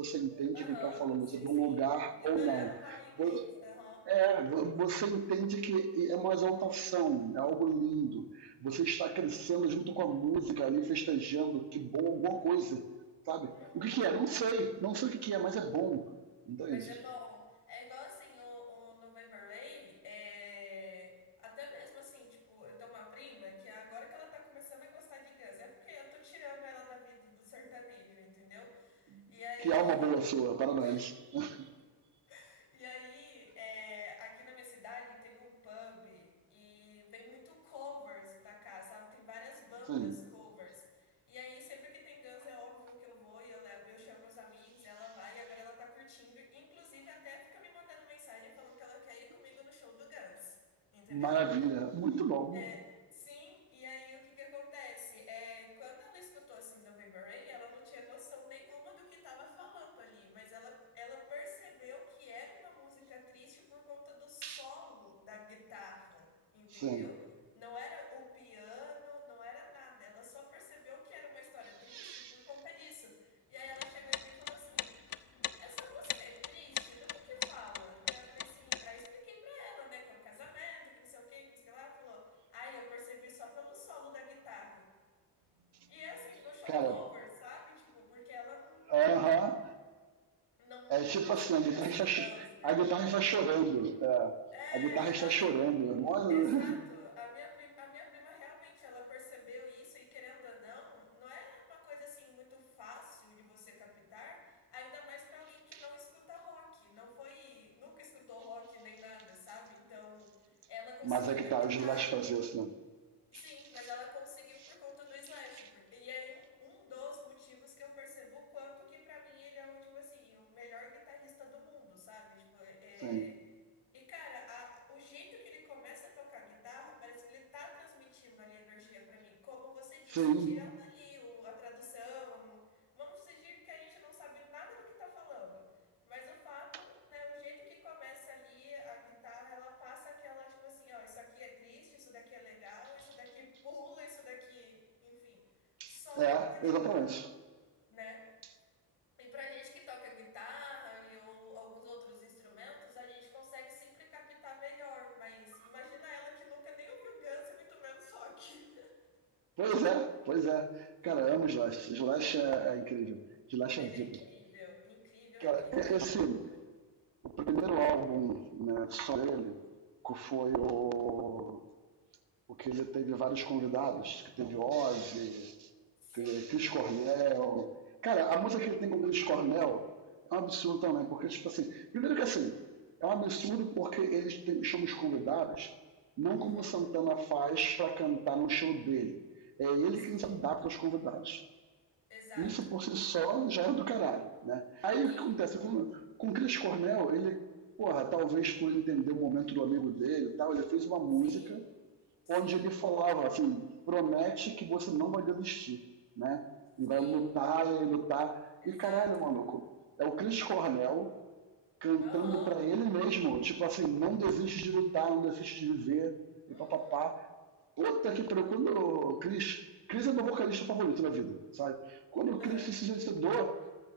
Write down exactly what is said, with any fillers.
você entende que está falando sobre um lugar ou não. É, você entende que é uma exaltação, é algo lindo. Você está crescendo junto com a música ali, festejando, que bom, alguma coisa, sabe? O que, que é? Não sei, não sei o que, que é, mas é bom. Então, mas é bom. É igual assim, o, o November Rain, é... até mesmo assim, tipo, eu tenho uma prima que agora que ela tá começando a gostar de dança, é porque eu tô tirando ela da vida do sertanejo, entendeu? E aí... Que alma boa sua, parabéns. E aí, é, aqui na minha cidade tem um pub e vem muito covers pra cá, sabe? Tem várias bandas Sim. covers. E aí, sempre que tem dança, é óbvio que eu vou e eu levo, eu chamo meus amigos, ela vai e agora ela tá curtindo. Inclusive, até fica me mandando mensagem falando que ela quer ir comigo no show do Guns. Entendeu? Maravilha, muito bom. É, sim, e aí o que que acontece? É, quando ela escutou assim November Rain, ela não tinha noção nenhuma do que tava falando ali, mas ela, ela percebeu que era uma música triste por conta do solo da guitarra, entendeu? Sim. Não era o piano, não era nada, ela só percebeu que era uma história triste por conta disso. E aí ela chegou e falou assim, essa música é triste, do que que fala? E eu falei assim, aí expliquei pra ela, né, que é um casamento, que não sei o que, que sei lá, falou, ai, eu percebi só pelo solo da guitarra. E assim, no show over, sabe? Tipo, porque ela uh-huh. não... É tipo assim, a guitarra está, a guitarra está chorando, é, é, a guitarra está chorando, olha. Exato. Mas a guitarra ajuda a fazer isso, né? Sim, mas ela conseguiu por conta do Slash. E é um dos motivos que eu percebo o quanto que pra mim ele é um, tipo assim, o melhor guitarrista do mundo, sabe? Tipo, é... Sim. E cara, a, o jeito que ele começa a tocar guitarra, parece que ele tá transmitindo ali energia pra mim. Como você disse, tirando ali o, a tradução. Vamos dizer que a gente não sabe nada do que tá falando. Mas o fato, né, o jeito que começa ali a guitarra, ela passa aquela, tipo assim, ó, isso aqui é triste, isso daqui é legal, isso daqui pula, isso daqui, enfim. Só é, exatamente. Né? E pra gente que toca guitarra e ou, alguns outros instrumentos, a gente consegue sempre captar melhor, mas imagina ela que nunca nem ouviu Guns e muito menos rock. Pois é, pois é. Cara, eu amo Slash. Slash é, é incrível. Slash é incrível. Cara, esse, o primeiro álbum, né, só ele, que foi o, o que ele teve vários convidados, que teve Ozzy, teve Chris Cornell. Cara, a música que ele tem com o Chris Cornell é um absurdo também, porque, tipo assim, primeiro que assim, é um absurdo porque eles chamam os convidados, não como o Santana faz para cantar no show dele, é ele que se adapta aos convidados. Exato. Isso por si só já é do caralho, né? Aí o que acontece? Com, com o Chris Cornell, ele, porra, talvez por entender o momento do amigo dele e tal, ele fez uma música onde ele falava assim, promete que você não vai desistir, né? E vai lutar e lutar. E caralho, maluco, é o Chris Cornell cantando pra ele mesmo, tipo assim, não desiste de lutar, não desiste de viver, e papapá. Puta que pariu, quando o Chris... Chris é meu vocalista favorito da vida, sabe? Quando o Chris se suicidou,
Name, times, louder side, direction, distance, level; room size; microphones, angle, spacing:
voice 1, 0.0-2.7 3.2-3.5 4.1-12.9 13.3-16.0 16.5-16.9 29.1-29.3 29.6-31.7 39.9-40.2 51.1-52.6 64.4-64.6 66.7-67.1 71.9-72.4 86.7-87.0 88.9-89.7 90.9-92.3 92.6-94.4 94.7-96.8 105.7-105.8 111.0-112.7 113.3-113.4 123.0-123.3 130.1-130.6 145.8-147.3 159.6-163.2 163.5-164.2 165.4-166.5 167.2-169.6 170.0-171.6 172.6-175.7 176.1-177.7 178.0-179.9 180.3-182.6 183.0-185.7 186.2-189.2 189.6-191.5 192.4-197.4 197.8-201.6 202.3-205.8 206.2-206.5 206.8-209.6 210.0-211.1 211.8-216.1 216.5-217.3 217.8-223.6, right 8 dB, 70° right, 2.0 m, -32 dB
voice 2, 0.5-1.1 1.3-4.1 13.5-14.0 16.7-30.2 30.8-31.1 31.3-31.7 32.3-50.6 50.9-51.4 52.5-52.8 53.1-67.2 67.5-75.0 75.6-84.9 85.9-89.3 90.6-91.4 91.7-92.8 94.5-95.5 96.3-110.3 110.7-112.1 113.3-123.4 123.9-135.6 136.1-145.5 145.9-147.1 147.9-148.2 149.2-158.9 163.8-166.0 166.4-166.6 176.0-176.8 178.0-178.5 186.4-186.9 190.1-190.5 192.1-192.8 195.1-195.3 201.2-201.6 202.3-202.7 206.9-207.3 208.6-209.3 212.0-212.6 216.5-217.0 222.4-222.7, left 5 dB, 70° left, 6.9 m, -50 dB
sound 1, 73.7-79.1, left 9 dB, 55° left, 1.2 m, -39 dB
27.5 x 22.5 x 7.1 m
cardioid pair, 125°, 41 cm